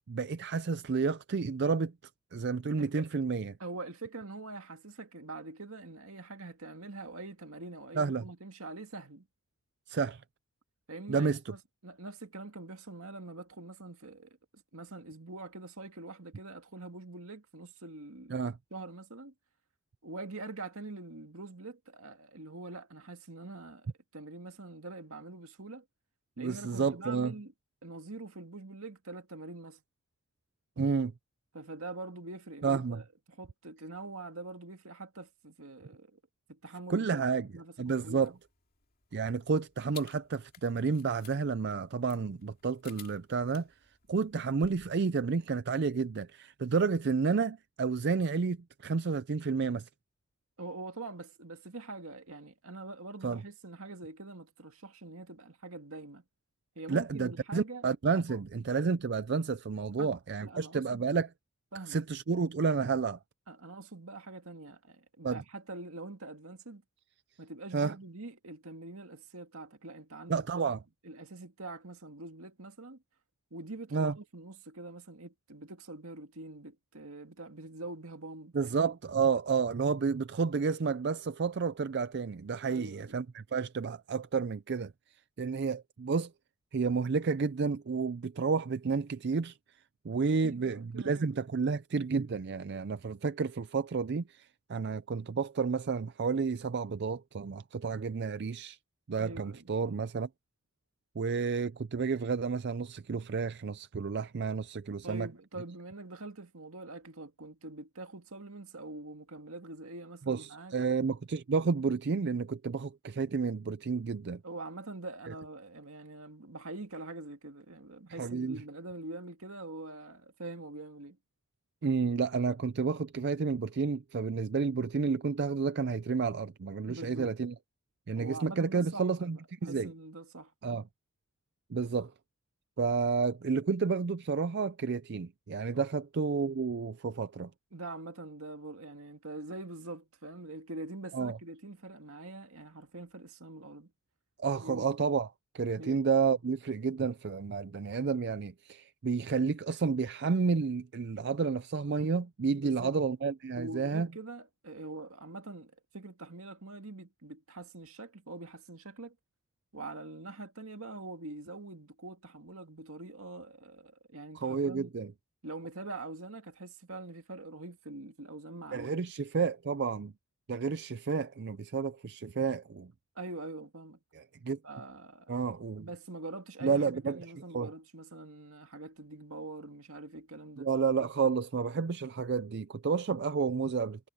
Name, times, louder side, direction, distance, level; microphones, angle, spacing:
voice 1, 0.1-1.9 2.3-3.6 8.0-8.2 9.9-10.2 11.1-11.4 18.3-18.6 26.4-27.3 30.8-31.1 32.6-33.0 36.9-37.5 37.8-38.3 39.1-43.7 44.1-48.6 48.8-49.9 53.2-53.4 56.9-61.3 61.9-63.2 65.2-65.4 67.7-67.9 70.3-70.8 73.9-74.1 78.5-84.9 85.4-86.3 86.7-89.6 90.0-98.8 99.1-100.3 101.2-105.3 110.3-114.4 115.3-115.4 118.2-118.6 121.8-127.5 128.1-129.9 130.6-130.8 131.7-132.1 132.8-137.5 141.1-141.4 144.4-145.3 145.5-154.1 164.3-165.1 168.7-170.1 170.5-172.9 174.1-174.6 175.3-175.9 176.6-177.2 177.5-177.7 180.6-184.1, right 5 dB, 50° right, 0.4 m, -30 dB
voice 2, 2.8-3.1 3.6-9.3 10.9-18.4 18.7-19.3 20.0-23.9 24.1-25.8 26.4-27.5 27.8-29.8 31.5-36.2 36.5-38.4 50.6-56.2 56.8-57.8 58.3-58.4 60.0-60.1 60.4-61.1 61.7-62.0 63.5-66.8 67.4-70.5 71.0-73.0 73.5-78.9 82.7-83.2 90.4-91.4 99.2-99.7 105.0-110.7 114.4-121.2 126.8-127.3 128.2-130.5 135.7-135.9 137.7-143.9 144.6-144.9 145.8-146.0 152.6-153.0 153.5-159.1 159.7-164.9 165.4-168.9 173.2-174.0 174.6-175.4 175.8-180.7, right 2 dB, 75° right, 2.1 m, -44 dB
sound 1, 38.2-44.9, left 8 dB, 45° left, 2.5 m, -56 dB
head